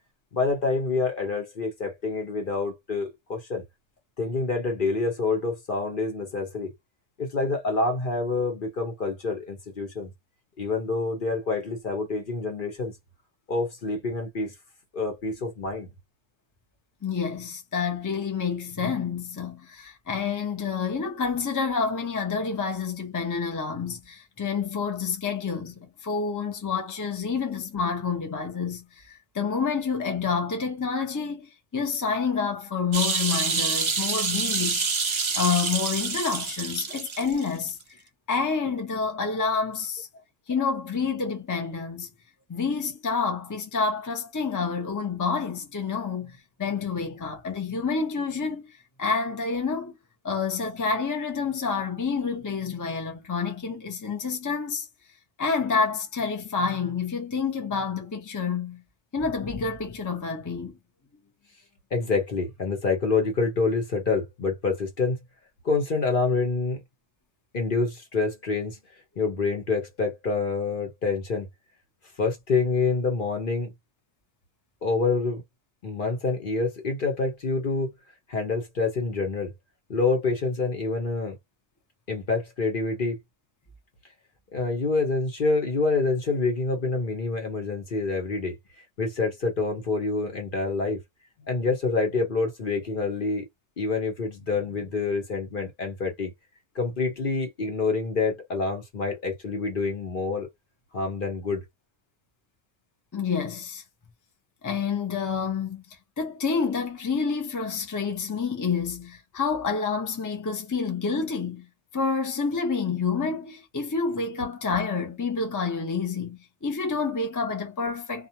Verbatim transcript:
By the time we are adults, we accepting it without uh, caution, thinking that the daily assault of sound is necessary. It's like the alarm have uh, become culture institutions, even though they are quietly sabotaging generations of sleeping and peace, uh, peace of mind. Yes, that really makes sense. And uh, you know, consider how many other devices depend on alarms to enforce the schedules, like phones, watches, even the smart home devices. The moment you adopt the technology, you're signing up for more reminders, more beeps, uh, more interruptions. It's endless. And the alarms, you know, breed the dependence. We stop, we stop trusting our own bodies to know when to wake up. And the human intuition and the, you know, uh, circadian rhythms are being replaced by electronic in- is- insistence. And that's terrifying if you think about the picture, you know, the bigger picture of well being. Exactly, and the psychological toll is subtle but persistent. Constant alarm ring induced stress trains your brain to expect uh, tension first thing in the morning. Over months and years, it affects you to handle stress in general, lower patience, and even uh, impacts creativity. Uh, you essential, you are essential waking up in a mini emergencies every day, which sets the tone for your entire life. And yet, society applauds waking early, even if it's done with the resentment and fatigue, completely ignoring that alarms might actually be doing more harm than good. Yes. And um, the thing that really frustrates me is how alarms make us feel guilty for simply being human. If you wake up tired, people call you lazy. If you don't wake up at the perfect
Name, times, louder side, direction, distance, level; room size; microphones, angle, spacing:
voice 1, 0.3-3.6 4.2-6.7 7.2-10.1 10.6-12.9 13.5-14.5 14.9-15.9 61.9-65.2 65.6-66.8 67.5-68.8 69.2-71.5 72.2-73.7 74.8-75.4 75.8-77.9 78.3-79.5 79.9-81.4 82.1-83.2 84.5-88.6 89.0-91.0 91.5-93.5 93.8-96.3 96.7-100.5 100.9-101.6, left 3 dB, 50° left, 0.9 m, -27 dB
voice 2, 17.0-37.8 38.3-40.1 40.5-42.1 42.5-49.9 50.2-54.9 55.4-58.8 59.1-60.8 103.1-103.8 104.6-105.8 106.2-111.7 111.9-118.3, left 5 dB, 20° left, 0.6 m, -28 dB
sound 1, 32.9-37.5 37.8-37.9, right 5 dB, 50° right, 0.3 m, -27 dB
2.4 x 2.2 x 2.7 m
omnidirectional pair, 1.2 m